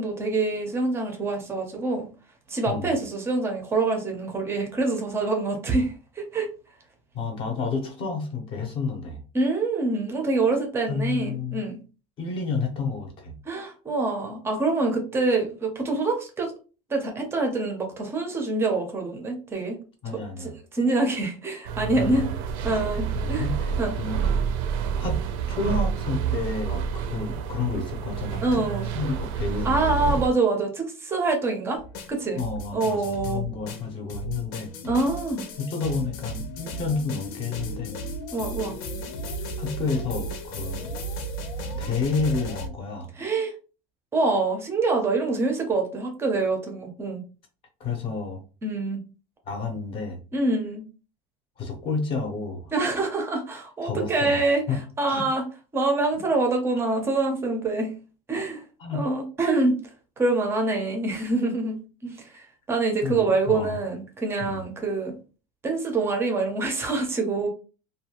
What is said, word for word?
되게 수영장을 좋아했어가지고 집 앞에 있었어. 수영장에 걸어갈 수 있는 거리에. 그래서 더 자주 간 것 같아. 아, 나도, 나도 초등학생 때 했었는데. 음, 어, 되게 어렸을 때 했네. 한 응. 일, 이 년 했던 것 같아. 와, 아 그러면 그때 보통 초등학교 때 다- 했던 애들은 막 다 선수 준비하고 막 그러던데? 되게 저, 아니야, 아니야. 진, 진지하게 아니 아니야? 어, 응? 어, 그냥 학, 초등학생 때 막 그, 그런 거 있을 것 같잖아. 어. 특수 배구 아, 아, 같은 맞아 맞아. 특수 활동인가? 그치? 거. 어, 맞아, 맞아. 어, 그런 거 해가지고 했는데, 아, 어쩌다 보니까 일 년 좀 넘게 했는데, 와, 와. 학교에서 그 대회를 한 거야. 와, 신기하다. 이런 거 재밌을 것 같아. 학교 대회 같은 거. 응. 그래서 음, 나갔는데, 음. 그래서 꼴찌하고 접었어. 어떡해. 아, 마음에 상처를 받았구나. 초등학생 때. 어, 그럴만하네. 나는 이제 그거 그, 어, 말고는 그냥 음, 그 댄스 동아리 막 이런 거 했어가지고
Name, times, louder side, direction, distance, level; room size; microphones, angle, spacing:
voice 1, 0.0-2.1 2.5-6.5 9.3-11.8 13.5-16.5 16.9-19.8 20.4-20.5 20.7-22.3 22.6-23.4 23.8-23.9 28.4-28.9 29.6-31.8 32.1-32.4 32.7-33.4 34.8-35.5 38.3-38.8 43.2-43.5 44.1-47.2 48.6-49.0 50.3-50.8 52.7-54.6 55.0-55.4 55.7-57.9 58.3-58.6 58.9-59.8 60.2-65.1 65.6-67.5, right 3 dB, 15° right, 0.5 m, -25 dB
voice 2, 7.1-9.2 10.9-11.7 12.2-13.4 20.0-20.5 22.0-22.3 22.6-24.2 25.0-25.2 25.5-28.7 28.9-30.2 32.4-34.7 35.6-38.0 39.6-40.9 41.8-43.1 47.8-48.4 49.5-50.2 51.6-52.7 53.8-54.8 55.1-55.3 56.2-56.3 58.8-59.1 63.0-63.8 64.4-64.6, left 4 dB, 30° left, 0.6 m, -30 dB
sound 1, 21.6-30.3, right 7 dB, 75° right, 0.4 m, -28 dB
sound 2, 31.8-42.7, right 1 dB, 85° left, 0.6 m, -35 dB
2.6 x 2.2 x 2.8 m
cardioid pair, 175°, 17 cm